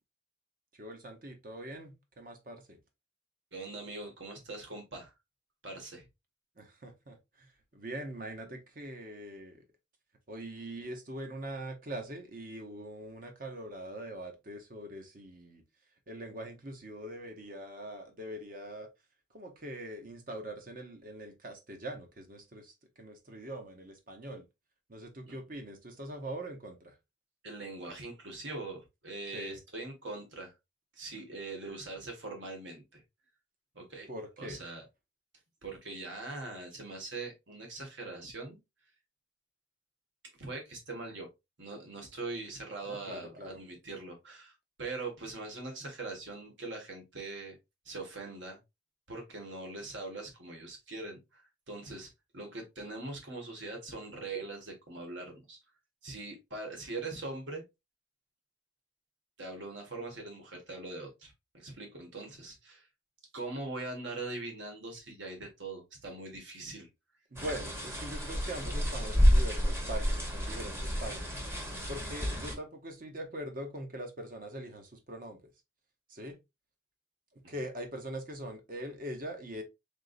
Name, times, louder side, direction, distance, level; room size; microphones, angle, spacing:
voice 1, 0.8-2.8 6.6-7.5 7.7-9.6 10.3-15.6 16.1-18.9 19.3-24.4 24.9-26.9 29.3-29.6 34.1-34.6 42.9-43.6 67.3-71.3 71.9-75.4 76.1-76.4 77.3-79.6, right 1 dB, 45° right, 1.0 m, -42 dB
voice 2, 3.5-5.1 5.6-6.0 25.3-25.4 27.4-30.5 30.9-33.0 33.7-34.1 34.4-34.8 35.6-38.6 40.4-41.3 41.6-47.6 47.8-48.6 49.1-52.1 52.3-55.6 56.0-57.6 59.4-62.8 63.3-66.9 77.4-77.5, right 3 dB, 70° right, 1.6 m, -42 dB
sound 1, 67.4-72.5, equal, 15° right, 0.9 m, -29 dB
3.9 x 3.6 x 2.6 m
head